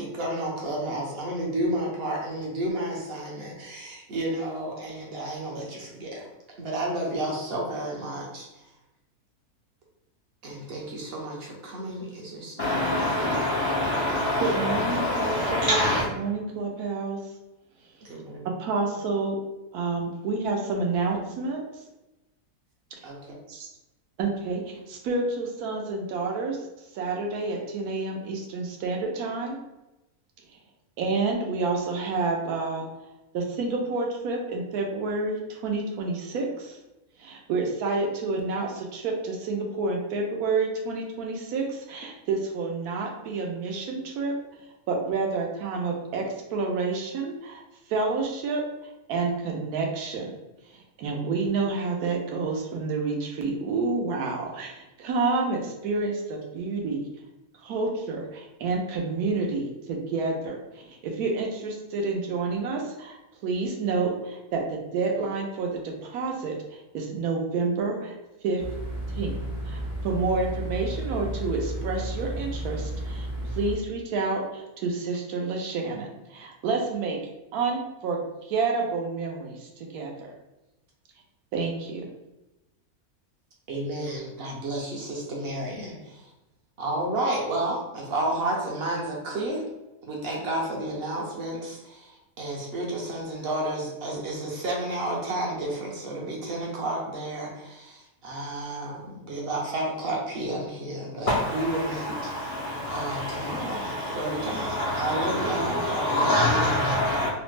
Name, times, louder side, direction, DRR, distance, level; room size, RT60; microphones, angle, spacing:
voice 1, 0.0-6.2 6.6-8.6 10.4-13.4 18.0-18.6 23.0-23.4 83.7-86.3 86.8-89.6 90.0-106.8, right 1 dB, 60° right, -2 dB, 0.7 m, -31 dB
voice 2, 12.6-16.0 101.3-107.3, left 1 dB, 80° left, -6 dB, 0.4 m, -26 dB
voice 3, 14.4-17.2 18.4-19.4 19.7-21.6 23.5-23.7 24.2-26.6 26.9-29.6 31.0-32.8 33.3-36.8 37.2-44.3 44.9-47.6 47.9-48.6 49.1-50.3 50.7-57.0 57.6-63.2 63.4-68.1 68.4-68.6 69.1-69.4 69.6-77.2 77.5-78.2 78.5-80.3 81.5-82.1, right 3 dB, 90° right, 1 dB, 1.1 m, -29 dB
sound 1, 68.6-73.7, right 1 dB, 25° right, 0.4 m, -33 dB
3.2 x 2.0 x 3.1 m, 0.98 s
omnidirectional pair, 1.6 m